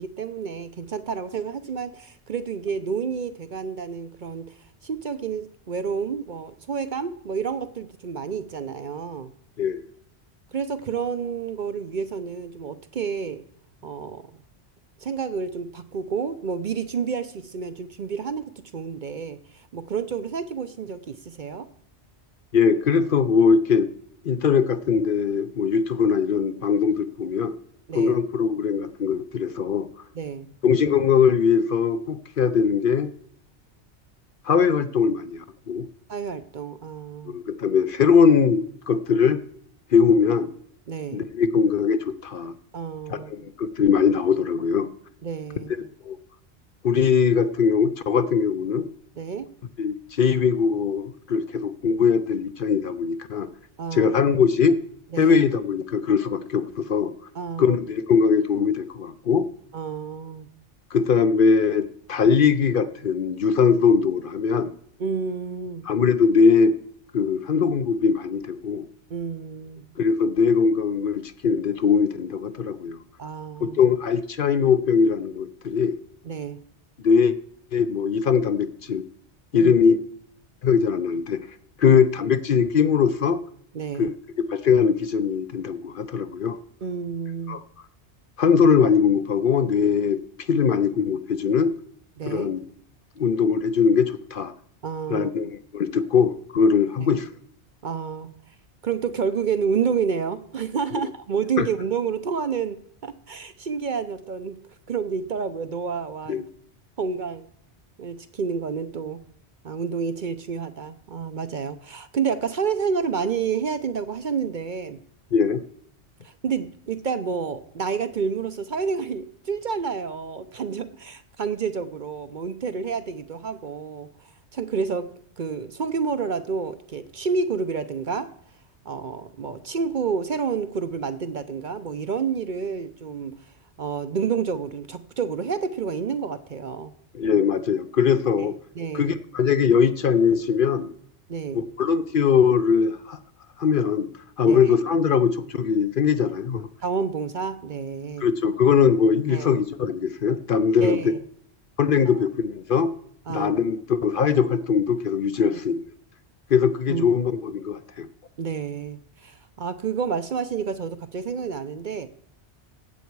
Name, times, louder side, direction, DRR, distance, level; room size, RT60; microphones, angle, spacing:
voice 1, 0.0-4.5 4.8-9.3 10.5-13.4 13.8-14.2 15.0-18.4 18.7-21.7 27.9-28.2 30.1-30.5 36.1-37.4 40.9-41.2 42.7-43.3 45.2-45.7 49.2-49.5 53.8-54.1 55.1-55.4 57.3-57.8 59.7-60.5 65.0-65.8 69.1-69.8 73.2-73.8 76.2-76.6 79.5-79.7 81.8-82.0 83.7-84.1 86.8-87.6 92.2-92.5 94.8-95.3 97.0-97.2 97.8-98.3 98.8-104.6 104.9-106.4 107.0-107.5 108.0-109.2 109.6-115.0 116.2-125.1 125.4-128.3 128.8-133.5 133.8-136.9 138.4-138.5 138.8-139.1 141.3-141.6 144.4-144.7 146.8-148.3 149.3-149.5 150.8-151.1 152.1-152.2 153.3-153.6 155.4-155.6 156.9-157.1 158.4-162.1, right 6 dB, 50° right, 11 dB, 0.7 m, -29 dB
voice 2, 22.5-23.9 24.2-27.5 27.9-29.9 30.6-33.1 34.4-35.9 37.3-39.4 39.9-40.5 41.1-42.5 43.1-44.9 46.0-46.2 46.8-48.9 49.8-53.5 53.9-54.8 55.2-57.1 57.6-59.5 60.9-64.7 65.9-66.8 67.1-68.9 70.0-73.0 73.6-75.9 77.0-77.3 77.7-79.0 79.5-80.0 80.6-81.4 81.8-83.4 84.0-84.1 84.4-86.6 87.5-87.6 88.4-90.2 90.5-91.8 92.3-92.6 93.2-94.5 95.1-97.3 101.6-101.7 106.3-106.4 115.3-115.6 137.1-138.6 138.9-140.9 141.5-143.2 143.6-144.1 144.4-146.6 148.2-151.0 151.8-152.9 153.3-155.8 156.5-158.1, left 6 dB, 55° left, 12 dB, 0.7 m, -21 dB
15.5 x 8.2 x 4.7 m, 0.65 s
omnidirectional pair, 1.2 m